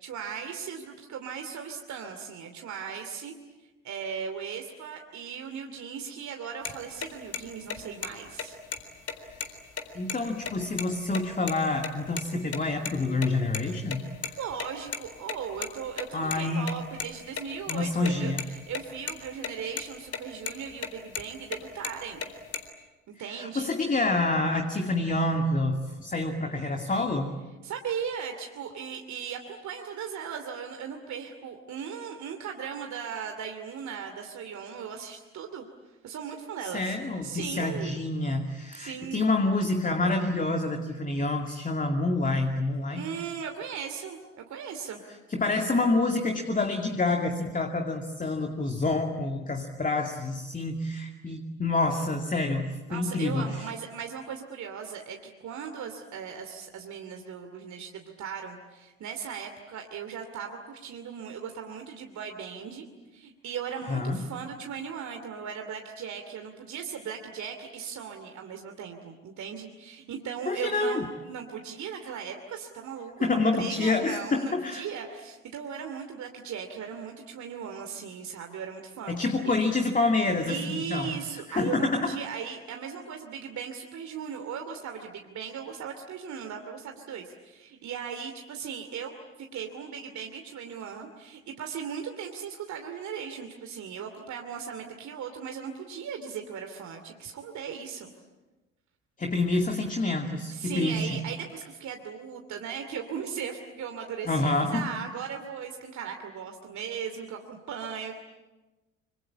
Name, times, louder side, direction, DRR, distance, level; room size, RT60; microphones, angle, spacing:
voice 1, 0.0-3.4 3.8-8.6 9.1-9.2 14.4-22.3 23.1-23.7 27.6-35.6 36.0-37.0 37.2-37.9 38.8-39.2 42.9-45.0 52.9-62.9 63.1-79.5 80.5-89.1 89.4-98.1 100.5-108.1, right 7 dB, 45° right, 4 dB, 2.8 m, -38 dB
sound 1, 6.6-6.7 7.0-7.1 7.3-7.4 7.7-8.1 8.4-8.5 8.7-8.8 9.1-10.1 10.4-10.5 10.8-10.9 11.1-11.5 11.8-12.3 12.5-13.6 13.9-16.4 16.7-18.4 18.7-18.8 19.1-19.5 19.8-20.2 20.5-21.6 21.8-22.6, left 6 dB, 40° left, 4.0 m, -34 dB
voice 2, 9.9-14.3 16.1-16.7 17.7-18.5 23.3-27.3 36.7-43.1 45.3-53.7 63.9-64.2 70.5-71.1 73.2-74.8 79.1-81.1 81.5-82.2 99.2-101.2 104.3-104.9, left 2 dB, 20° left, 4 dB, 2.4 m, -27 dB
26.0 x 26.0 x 8.7 m, 1.1 s
figure-of-eight pair, 60°, 38 cm